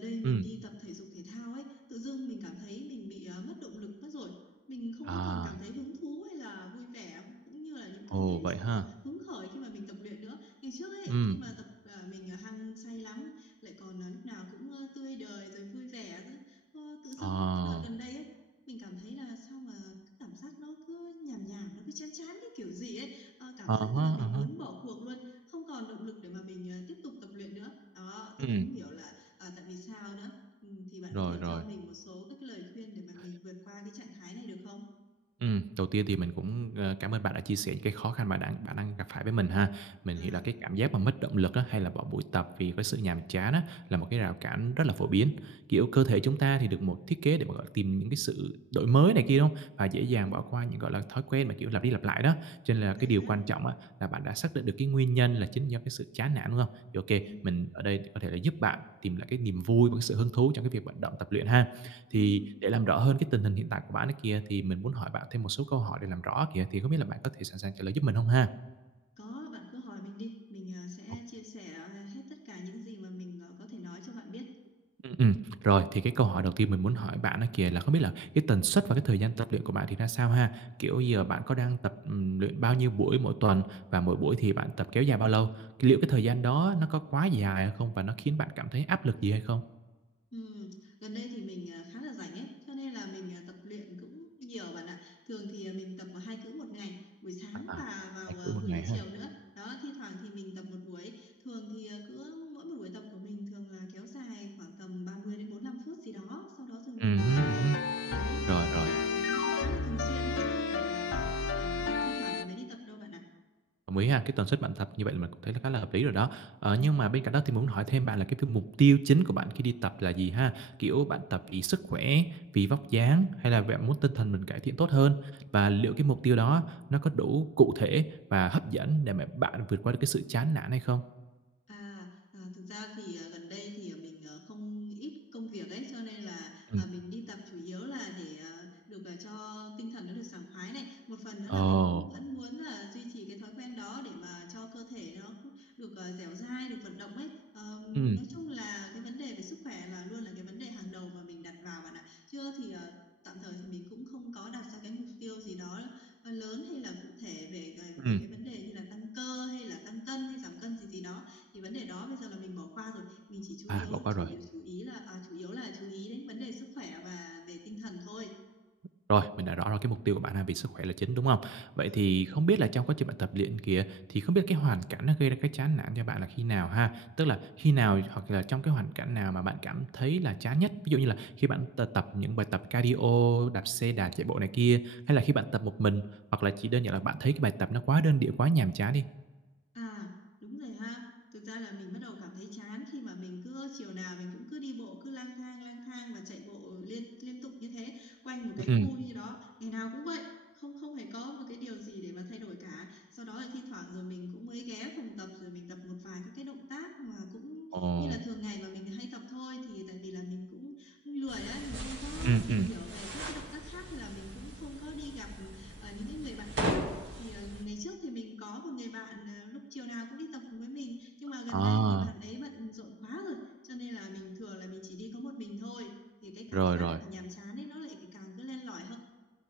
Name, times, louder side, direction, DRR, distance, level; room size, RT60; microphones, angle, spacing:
voice 1, 0.0-4.3 4.7-18.2 18.7-30.3 30.6-34.9 40.1-40.4 50.2-50.4 53.0-53.4 57.2-57.4 62.1-62.5 69.2-74.5 90.3-107.7 108.1-108.4 108.8-113.2 131.7-152.9 153.2-168.3 171.8-172.1 189.7-190.1 190.4-191.0 191.3-225.9 226.2-229.0, left 1 dB, 35° left, -3 dB, 2.7 m, -43 dB
voice 2, 5.1-5.5 8.1-8.9 11.1-11.4 17.2-17.9 23.7-24.5 28.4-28.7 31.1-31.6 35.4-53.7 54.0-56.7 56.9-68.5 75.0-89.6 97.7-97.8 98.4-99.0 107.0-107.8 108.5-108.9 113.9-125.2 125.5-131.0 136.7-136.9 141.5-142.1 148.0-148.2 158.0-158.3 163.7-164.3 169.1-186.0 186.3-189.1 198.7-198.9 207.7-208.2 212.2-212.7 221.5-222.1 226.5-227.0, right 5 dB, 75° right, 18 dB, 0.4 m, -28 dB
sound 1, 107.2-112.4, left 4 dB, 90° left, 0.8 m, -32 dB
sound 2, 211.3-217.6, equal, 60° right, 2.1 m, -39 dB
17.0 x 5.9 x 10.0 m, 1.3 s
head